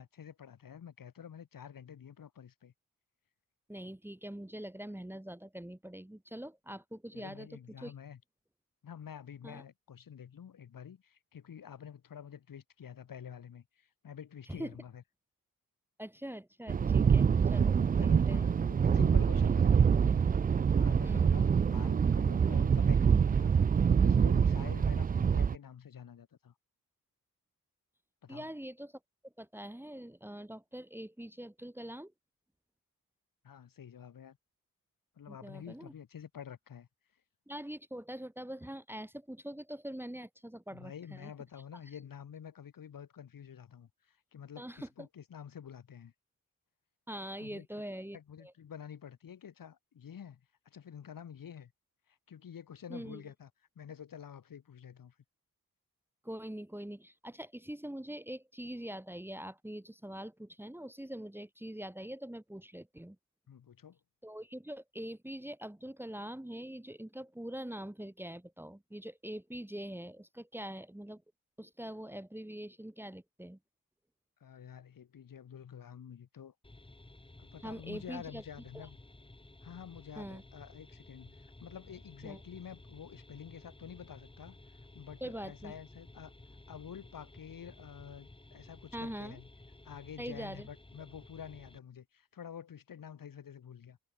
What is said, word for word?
अच्छे से पढ़ाता है यार, मैं कहता रहा, मैंने चार घंटे दिए प्रॉपर इस पे। नहीं ठीक है, मुझे लग रहा है मेहनत ज्यादा करनी पड़ेगी। चलो आपको कुछ अरे याद है भाई तो पूछो। एग्जाम है ना, मैं अभी मैं हाँ। क्वेश्चन देख लूं एक बारी, क्योंकि आपने थोड़ा मुझे ट्विस्ट किया था पहले वाले में, मैं भी ट्विस्ट ही करूंगा फिर। अच्छा अच्छा ठीक है, चलो चलो देखते हैं। एक सिंपल क्वेश्चन है, भारत में बताओ, भारत का वो कौन सा पहला मूवी था जिसको शायर पैरा मोहल्ला के नाम से जाना जाता था? बताओ। यार ये तो सबको पता है, डॉक्टर एपीजे अब्दुल कलाम। हाँ सही जवाब है यार, मतलब आपने जवाब भी है ना। काफी अच्छे से पढ़ रखा है। यार ये छोटा छोटा बस, हाँ ऐसे पूछोगे तो फिर मैंने अच्छा सा पढ़ भाई रखा है। मैं बताऊं ना, ये नाम में मैं कभी कभी बहुत कंफ्यूज हो जाता हूँ कि मतलब किसको किस नाम से बुलाते हैं। हाँ ये मुझे तो फिर है ये इनफैक्ट मुझे तो है। ट्रिक बनानी पड़ती है कि अच्छा ये है, अच्छा फिर इनका नाम ये है, क्योंकि ये क्वेश्चन मैं भूल हम्म। गया था। मैंने सोचा लाओ आपसे ही पूछ लेता हूँ फिर। कोई नहीं कोई नहीं। अच्छा इसी से मुझे एक चीज याद आई है, आपने ये जो सवाल पूछा है ना उसी से मुझे एक चीज याद आई है, तो मैं पूछ लेती हूँ। हम्म, पूछो। तो ये जो एपीजे अब्दुल कलाम है, ये जो इनका पूरा नाम फिर क्या है बताओ? ये जो एपीजे है उसका क्या है, मतलब उसका वो एब्रिविएशन क्या लिखते हैं? अ, यार एपीजे अब्दुल कलाम, ये तो पता, हम मुझे याद है, एपीजे मुझे अब्दुल याद है मैं। कलाम। हाँ हाँ मुझे याद है, हाँ अ, एक सेकेंड, मतलब हाँ। एग्जैक्टली मैं वो स्पेलिंग के साथ तो नहीं बता सकता, बट कोई बात ऐसा नहीं। है शायद अ, अबुल पाकिर, अ, ऐसा कुछ हाँ करके हाँ। है, आगे सही जा जैन है, रहे बट मैं वो पूरा नहीं याद है मुझे, थोड़ा वो ट्विस्टेड नाम था इस वजह से भूल गया।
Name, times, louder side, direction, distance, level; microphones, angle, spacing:
voice 1, 0.0-2.7 7.1-8.2 8.8-15.0 18.0-20.1 20.8-26.5 28.2-28.5 33.4-34.4 35.2-36.9 40.7-46.1 47.4-47.7 48.1-51.7 52.1-53.5 53.8-55.1 63.5-64.0 74.4-76.5 77.4-79.0 79.6-86.3 86.7-89.5 89.8-94.0, left 8 dB, 75° left, 4.2 m, -49 dB
voice 2, 3.7-7.9 9.4-9.6 14.5-14.8 16.0-18.4 21.0-21.3 28.3-32.1 35.3-35.9 37.5-41.3 44.6-45.1 47.1-48.5 52.9-53.2 56.2-63.2 64.2-71.2 71.6-73.6 77.6-78.4 78.7-78.9 80.2-80.4 82.2-82.4 85.2-85.8 88.9-89.4 90.2-90.7, right 1 dB, 5° right, 1.8 m, -44 dB
sound 1, 16.7-25.6, right 6 dB, 25° right, 0.4 m, -25 dB
sound 2, 76.6-91.8, left 2 dB, 15° left, 3.1 m, -55 dB
cardioid pair, 85°, 34 cm